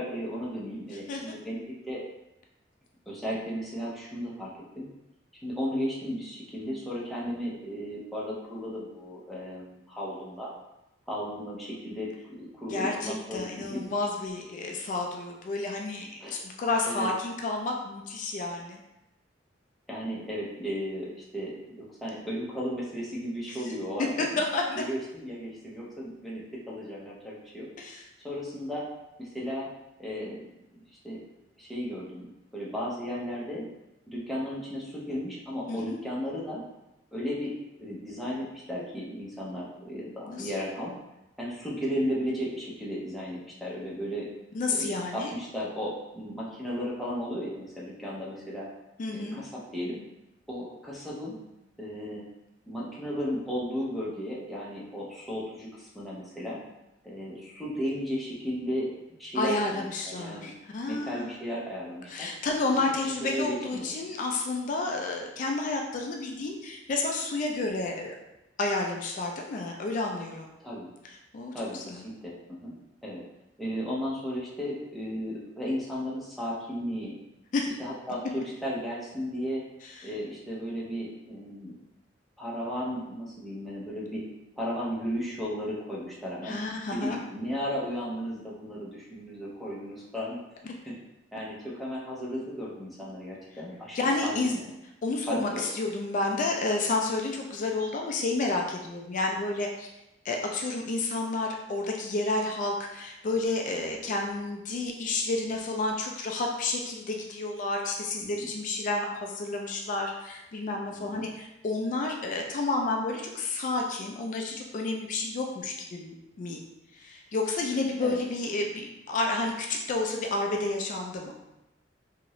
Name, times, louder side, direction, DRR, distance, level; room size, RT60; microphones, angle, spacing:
voice 1, 0.0-1.6 1.9-2.0 3.1-4.9 5.4-10.5 11.1-13.9 16.2-16.4 16.9-17.1 19.9-24.4 24.7-27.7 28.2-28.9 29.2-29.7 30.0-30.4 30.7-31.2 31.6-32.3 32.5-33.6 34.1-36.6 37.1-37.5 37.8-40.9 41.4-44.3 44.7-48.7 49.1-50.0 50.5-51.4 51.8-52.2 52.7-56.6 57.0-58.9 59.2-60.5 60.9-62.3 63.2-63.9 70.6-70.9 71.5-72.7 73.0-73.2 73.6-77.1 77.8-79.6 80.0-81.7 82.4-84.2 84.5-86.6 86.9-90.4 90.9-91.0 91.3-94.7 95.3-95.6 108.2-108.5 110.9-111.2 118.0-118.2, equal, ahead, -7 dB, 0.7 m, -35 dB
voice 2, 12.7-18.8 23.5-23.7 24.4-24.8 27.8-28.1 35.7-36.0 40.3-40.5 44.5-45.3 49.0-49.4 59.3-61.3 62.1-68.1 68.6-70.5 71.3-72.0 77.5-77.7 79.8-80.1 86.4-87.2 93.9-94.5 95.0-99.9 100.2-116.6 116.9-121.3, left 2 dB, 45° left, 1 dB, 0.3 m, -30 dB
2.8 x 2.5 x 3.0 m, 0.91 s
head